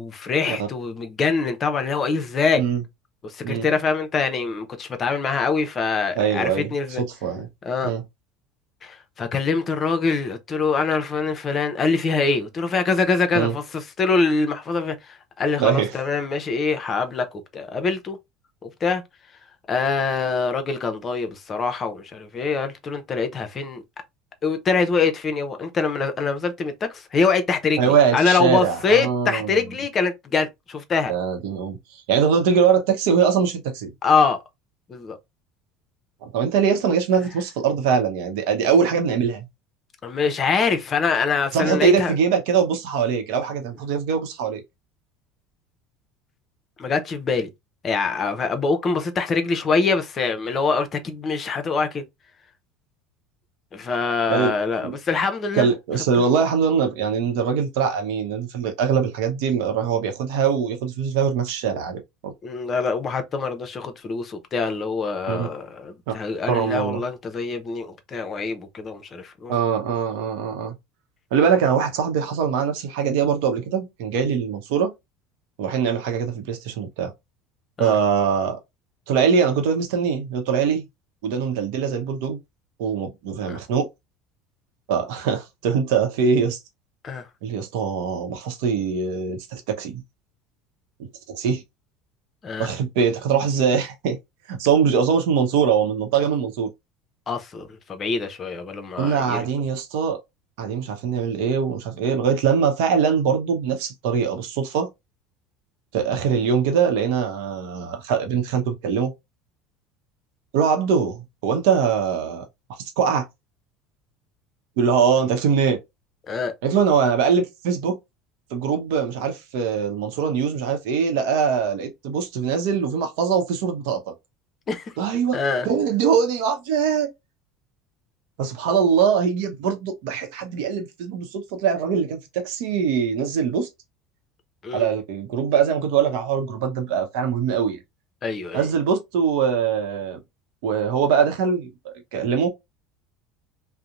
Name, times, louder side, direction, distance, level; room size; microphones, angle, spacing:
voice 1, 0.0-2.6 3.2-7.0 7.6-7.9 8.8-18.2 18.6-19.0 19.7-23.8 24.4-31.1 34.0-34.4 34.9-35.2 40.0-42.1 46.8-47.5 47.8-52.0 53.7-55.7 62.4-69.5 77.8-78.0 83.5-83.6 87.0-87.3 92.4-92.7 97.3-99.4 116.3-116.5 124.7-124.9 125.3-125.7 134.6-134.9 138.2-138.7, left 4 dB, 35° left, 0.6 m, -24 dB
voice 2, 6.1-6.7 7.0-7.5 7.8-8.0 13.3-13.5 15.6-15.9 27.8-29.6 31.1-31.8 32.1-33.9 36.2-39.5 41.5-44.6 54.3-54.5 54.8-55.0 55.5-62.3 65.3-65.5 66.4-67.0 69.5-70.7 71.3-74.9 75.6-77.1 77.8-78.6 79.1-80.8 81.2-82.4 82.8-83.9 84.9-86.6 87.4-90.0 91.0-91.1 91.3-91.6 92.6-94.2 94.5-96.7 99.0-100.2 100.6-104.9 105.9-109.1 110.5-112.5 112.8-113.3 114.8-115.8 116.6-118.0 118.5-124.1 125.0-125.4 125.6-127.1 128.4-133.7 134.7-137.8 138.5-140.2 140.6-142.5, right 6 dB, 75° right, 0.7 m, -22 dB
2.8 x 2.1 x 2.4 m
hypercardioid pair, 85°, 0 cm